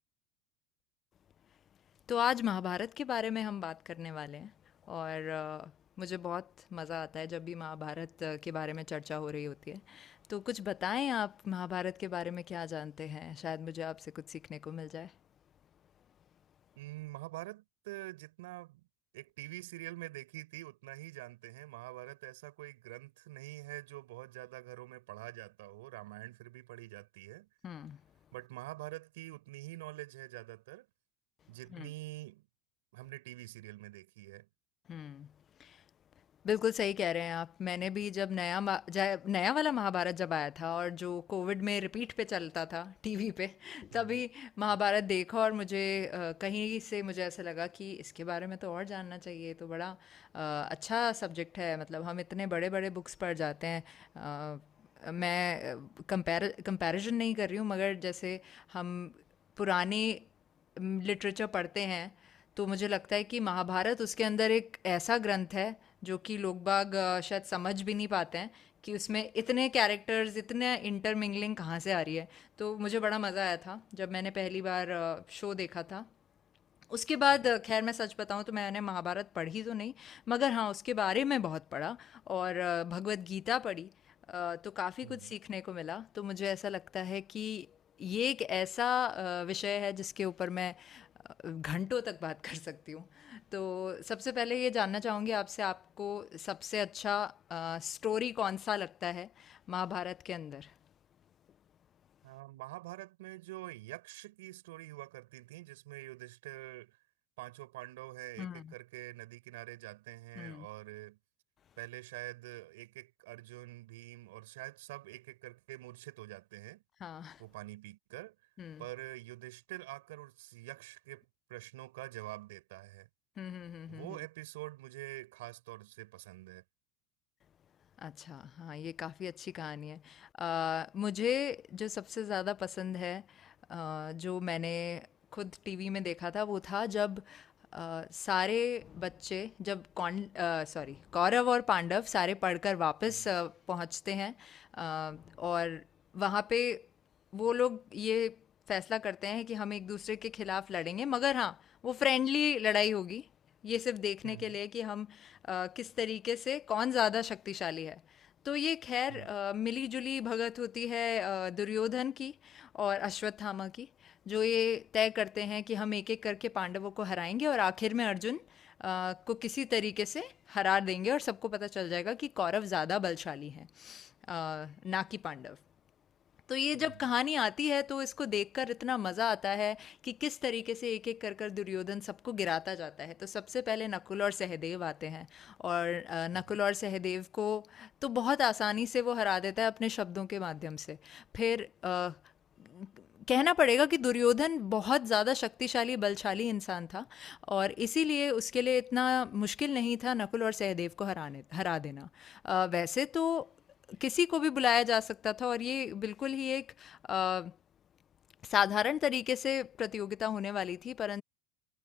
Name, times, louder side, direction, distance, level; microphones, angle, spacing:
voice 1, 2.1-4.5 4.9-5.7 6.0-15.1 27.6-28.0 31.7-31.9 34.9-35.3 35.6-35.8 36.4-54.6 55.0-59.1 59.6-60.3 60.8-76.1 76.9-83.9 84.3-87.7 88.0-91.1 91.4-100.7 108.4-108.7 110.4-110.7 117.0-117.4 118.6-118.8 123.4-124.1 128.0-135.1 135.3-137.5 137.7-145.8 146.1-146.9 147.3-148.4 148.7-153.3 153.6-175.6 176.5-192.2 192.6-203.5 203.9-207.6 208.4-211.2, left 9 dB, 35° left, 0.4 m, -34 dB
voice 2, 16.8-18.9 19.1-27.5 28.3-30.9 31.5-32.5 32.9-34.5 43.9-44.2 77.3-77.4 85.0-85.3 102.2-107.0 107.4-111.2 111.8-116.8 117.4-118.4 118.8-123.1 123.9-126.6 143.0-143.4 154.2-154.6 159.1-159.3 176.7-177.1 186.3-186.5, right 19 dB, 85° right, 4.5 m, -46 dB
supercardioid pair, 130°, 0 cm